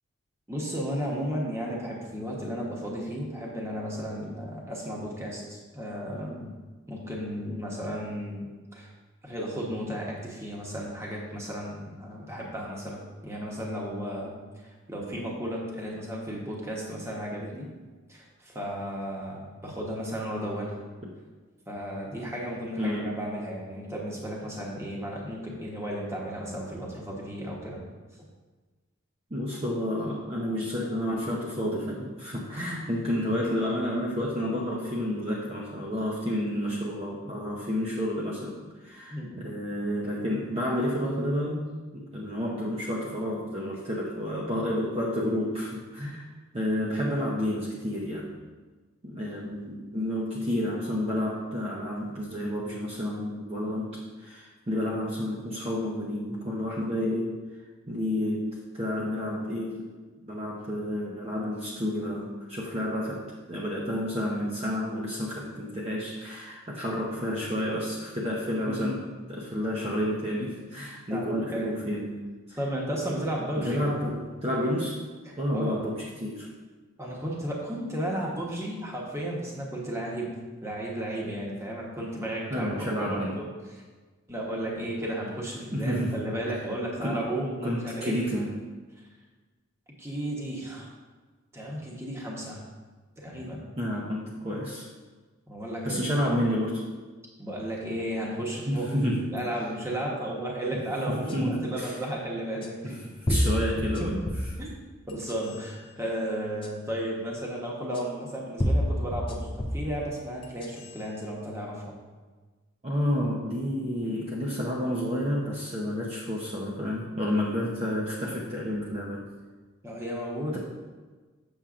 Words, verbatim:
بص، هو انا عموما يعني بحب في الوقت اللي انا ابقى فاضي فيه، بحب ان انا مثلا اسمع بودكاست. آه، ممكن مثلا اخد نوتة اكتب فيها مثلا حاجات مثلا بحبها مثلا. يعني مثلا لو لو في مقولة اتقالت مثلا في البودكاست مثلا عجبتني، فباخدها مثلا وادونها. فدي حاجة من ضمن الحاجات اللي انا امم بعملها. يعني انت بالنسبة لك مثلا ايه معنى- ممكن ايه الهواية اللي انت عاملها مثلا في الوقت الفاضي فيه او كده؟ بص، هو انا مش زيك، انا في وقت فاضي فاهم. ممكن الهوايات اللي بعملها وانا في الوقت اللي انا بهرب فيه من المذاكره مثلا، أو بهرب فيه من المشروع، بهرب فيه من الشغل مثلا. مم. أه لكن بعمل ايه في الوقت ده بقى؟ ان هو وقت مش وقت فراغ زي ما قلت لك، هو بقى- وقت هروب. أه بحب العب جيمز كتير يعني. أه كتير يعني، مثلا بلعب العاب زي بابجي مثلا، فالورانت اللي بلعبها مثلا وصحابي موجودين، كل واحد بقى ايه دي تع- نلعب ايه، بلعب آه، الألعاب الستوري بقى، أشوف لعبة خدت بدأتها مثلا من سنة ولسه ما ختمتهاش، أتحرك فيها شوية بس كده أقفلها مثلا، أقفل لها شهرين تاني. دي كل فاهمك، فين ايوه. وفين. طيب انت اصلا بتلعب ببجي؟ بتلعب بتلعب جيمز؟ اه بلعب اه، ببجي كتير. انا كنت ب... كنت بلعب ببجي حرفيا، بس انا كنت لعيب لعيب لعيب يعني، فاهم؟ انا كنت برانك لا على مش البابجي هلعب أنا. برضه. لا بقول لك ايه، كده هنخش في كلام، خلي بالك بقول لك تعالى قوم كنت عشان كيدي ايه. كام؟ كيدي تمام، كان كيدي خمسة تقريبا. اه كنت كويس، بقول لك بس مش هنخش هلعب مني برضه. بقول لك ايه هنخش في نقطة العب ومش العب، هقوم راح قايل لك تعالى قوم وهتبقى مذبحة، خلي بالك. شوية كده بقى. خلصانة. آه طيب مثلا انا كل هم مثلا بالنسبة لي أنا كنت بلعب ببجي. طب في لعبة اسمها كلاش اوف كلانز لو انت تعرفها؟ اه دي كان نفسي العبها وانا صغير بس ما جاتش فرصة بقى فاهم، ولما كبرت اختفت تقريبا اللعبة دي. لو هي موجودة.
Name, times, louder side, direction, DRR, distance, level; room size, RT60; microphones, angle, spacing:
voice 1, 0.5-6.6 6.9-8.9 9.2-14.4 14.9-17.7 18.1-20.8 21.7-27.8 32.9-33.1 39.1-39.5 68.6-69.0 71.1-71.7 72.6-73.9 75.3-75.8 77.0-80.3 80.6-83.5 84.3-88.2 90.0-90.9 91.5-92.6 93.2-93.6 95.5-96.1 97.4-102.9 103.3-103.5 104.0-104.2 104.6-112.0 119.8-120.6, equal, 15° right, -3 dB, 1.0 m, -34 dB
voice 2, 22.8-23.3 29.3-46.2 46.5-48.3 49.0-57.3 57.9-59.9 60.1-72.2 72.5-72.6 73.6-75.0 75.4-76.5 82.5-83.4 85.7-86.3 87.0-87.3 87.6-88.7 93.8-94.9 95.8-96.8 98.7-99.4 100.7-102.0 102.8-104.2 112.8-119.3, equal, 30° right, -4 dB, 0.7 m, -30 dB
sound 1, 101.3-101.4 102.6-102.7 103.3-104.6 105.1-105.7 106.6-106.7 107.9-108.0 108.6-109.9 110.4-111.0, equal, 25° left, 0.6 m, -28 dB
7.0 x 7.0 x 2.5 m, 1.3 s
head